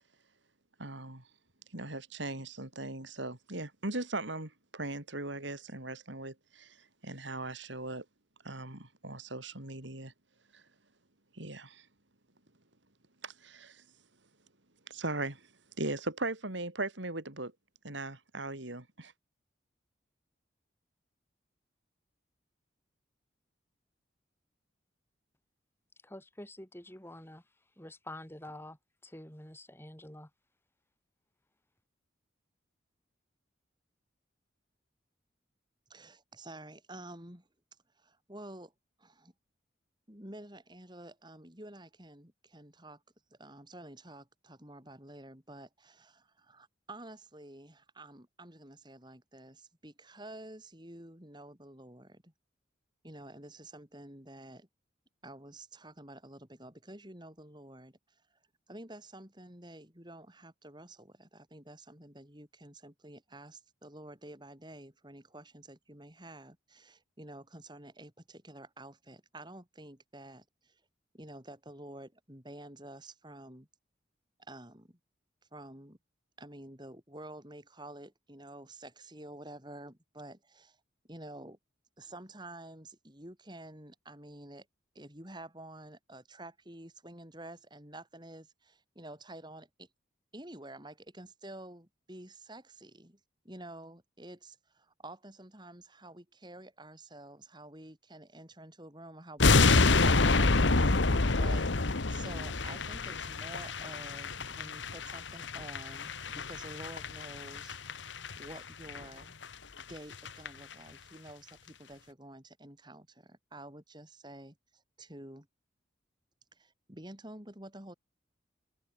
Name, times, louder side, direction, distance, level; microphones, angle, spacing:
voice 1, 0.8-1.2 1.7-6.8 7.0-8.0 8.4-10.1 10.5-10.6 11.3-11.9 13.2-13.8 14.9-15.5 15.8-17.5 17.8-19.1, right 2 dB, 70° right, 4.1 m, -39 dB
voice 2, 26.0-27.4 27.8-28.8 29.0-30.3, left 1 dB, 10° left, 2.5 m, -47 dB
voice 3, 35.9-37.5 38.0-38.7 39.0-39.3 40.1-43.0 43.3-52.3 53.0-54.7 55.2-58.2 58.7-70.8 71.1-73.7 74.4-75.0 75.5-76.0 76.4-80.8 81.1-81.6 82.0-84.7 84.9-89.9 90.3-93.2 93.4-107.8 108.4-109.3 109.9-115.5 116.5-117.9, right 1 dB, 25° right, 6.2 m, -50 dB
sound 1, 99.4-108.6 108.8-109.0 109.4-109.5 109.8-109.9 110.1-110.5 110.7-110.8, left 3 dB, 70° left, 1.3 m, -28 dB
head